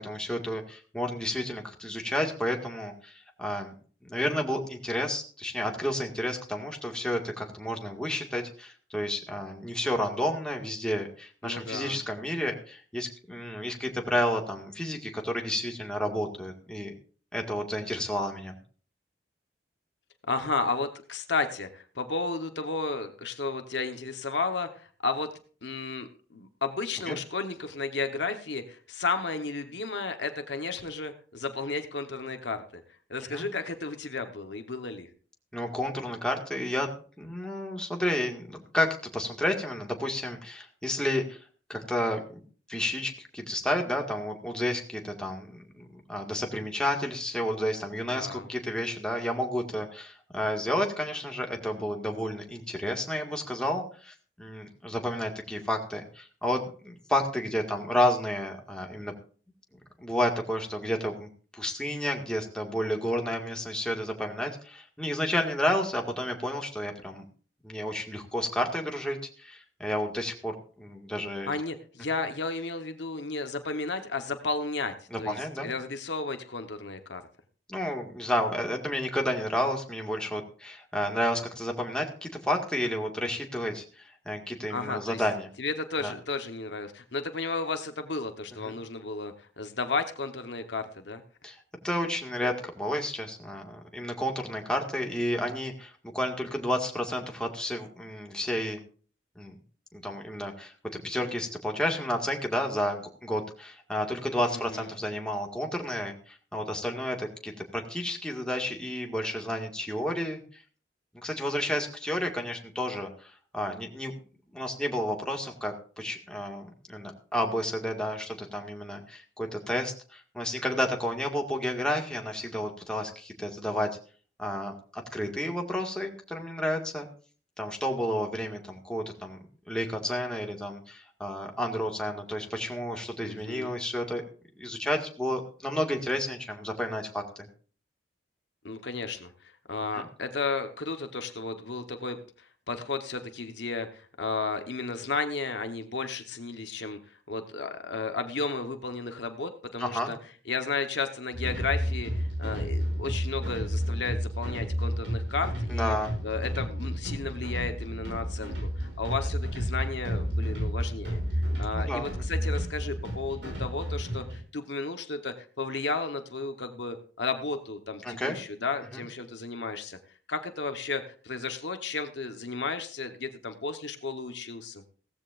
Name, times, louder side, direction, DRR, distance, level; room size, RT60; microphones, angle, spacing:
voice 1, 0.0-3.7 4.0-16.9 17.3-18.5 27.1-27.2 33.3-33.5 35.5-36.9 37.2-41.4 41.7-42.4 42.7-59.1 60.0-67.2 67.6-70.5 70.8-71.5 75.1-75.7 77.7-85.5 86.0-86.1 88.6-88.7 91.4-91.6 91.8-98.8 99.4-99.6 99.9-110.6 111.2-114.1 114.5-123.9 124.4-127.1 127.6-129.4 129.7-134.2 134.6-137.5 139.9-140.1 149.8-150.1 155.7-156.2 161.7-162.1 168.0-168.4 168.9-169.0, left 1 dB, 5° left, 1 dB, 1.9 m, -31 dB
voice 2, 11.4-12.0 20.3-24.7 25.0-25.3 25.6-32.8 33.1-35.1 48.1-48.5 71.4-74.9 75.2-77.2 84.7-85.2 85.6-91.2 104.5-104.9 133.2-133.8 138.6-139.3 139.7-142.2 142.7-147.0 147.3-150.2 150.5-155.9 156.2-161.2 161.6-164.2 164.5-170.0 170.3-174.8, left 4 dB, 75° left, 7 dB, 1.2 m, -33 dB
sound 1, 151.3-164.4, equal, 80° right, 7.3 m, -31 dB
16.5 x 14.5 x 2.6 m, 0.42 s
head